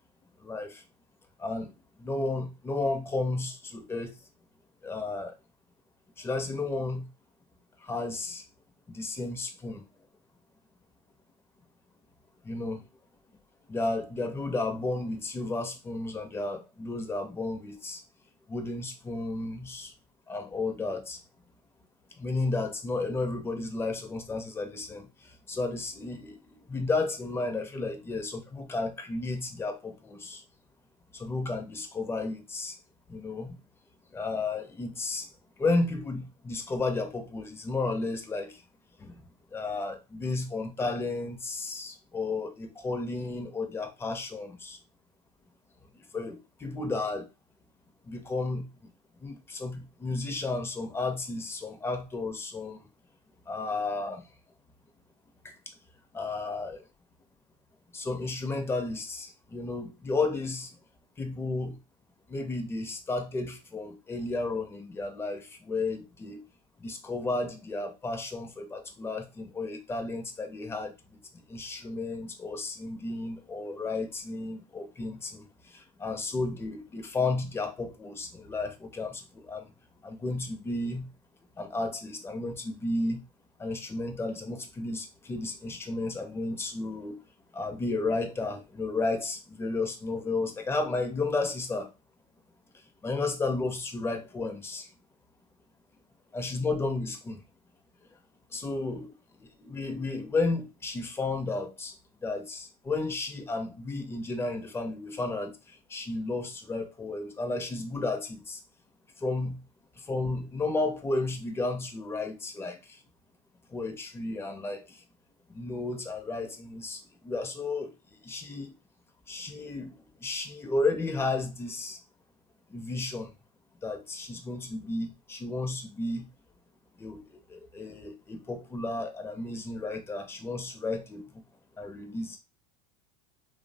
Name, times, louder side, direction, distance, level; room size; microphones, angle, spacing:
voice 1, 0.4-0.8 1.4-1.7 2.0-4.1 4.8-5.3 6.2-7.1 7.8-8.4 8.9-9.8 12.4-12.8 13.7-18.0 18.5-19.9 20.3-21.2 22.2-25.1 25.5-30.4 31.2-32.8 33.1-33.6 34.1-35.3 35.6-38.6 39.0-39.2 39.5-44.8 46.1-47.3 48.1-48.7 49.2-52.8 53.5-54.2 55.4-55.5 56.1-56.8 57.9-60.7 61.2-61.8 62.3-66.4 66.8-70.9 71.5-75.5 75.7-79.7 80.0-81.1 81.6-83.2 83.6-87.2 87.5-91.9 93.0-94.9 96.3-97.4 98.5-99.1 99.6-101.9 102.2-105.6 105.9-108.6 109.2-109.6 110.1-112.8 113.7-114.8 115.5-117.0 117.2-117.9 118.2-118.7 119.3-122.0 122.7-123.3 123.8-126.2 127.0-127.2 127.5-131.3 131.8-132.4, left 3 dB, 10° left, 0.5 m, -33 dB
3.0 x 2.1 x 2.6 m
hypercardioid pair, 110°, 19 cm